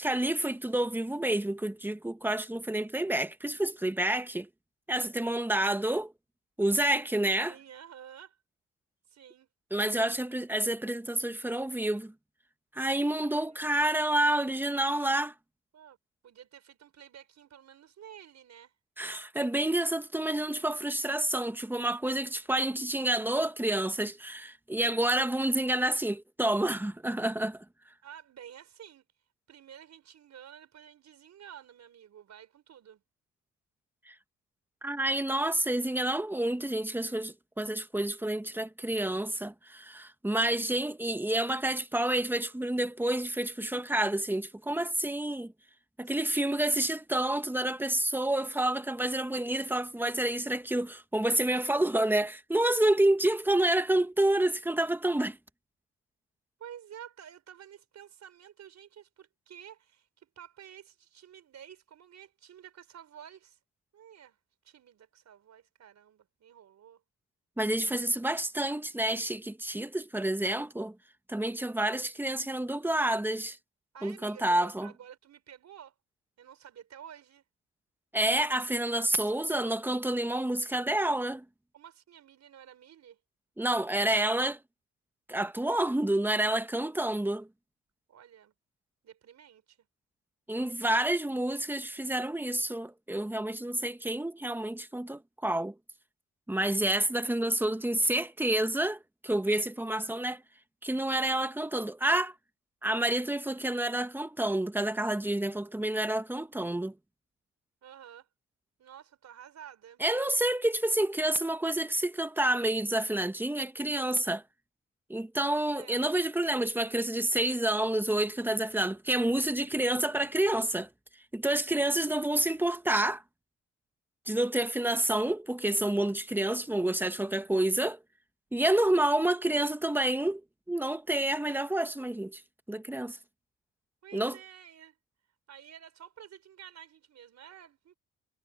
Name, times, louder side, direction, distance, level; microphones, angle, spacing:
voice 1, 0.0-4.5 4.9-6.1 6.6-7.5 9.7-12.1 12.8-15.3 19.0-27.6 34.1-34.2 34.8-45.5 46.0-55.4 67.6-70.9 71.3-73.6 74.0-74.9 78.1-81.4 83.6-84.6 85.3-87.5 90.5-95.7 96.5-100.4 100.8-102.3 102.8-106.9 110.0-114.4 115.1-120.9 121.3-123.2 124.3-128.0 128.5-130.4 130.7-132.4 132.7-133.2 134.1-134.4, right 1 dB, 5° right, 1.4 m, -29 dB
voice 2, 7.5-8.4 9.1-9.5 13.2-13.7 15.7-16.0 16.2-18.7 28.0-29.1 29.5-33.0 46.0-46.6 51.5-51.7 56.6-63.6 63.9-64.4 64.6-67.0 73.9-76.0 76.4-77.4 79.2-79.7 81.7-83.2 88.1-88.5 89.0-89.9 107.8-108.3 108.8-110.0 115.5-116.1 134.0-135.0 135.5-138.0, right 9 dB, 65° right, 5.2 m, -51 dB
cardioid pair, 90°, 30 cm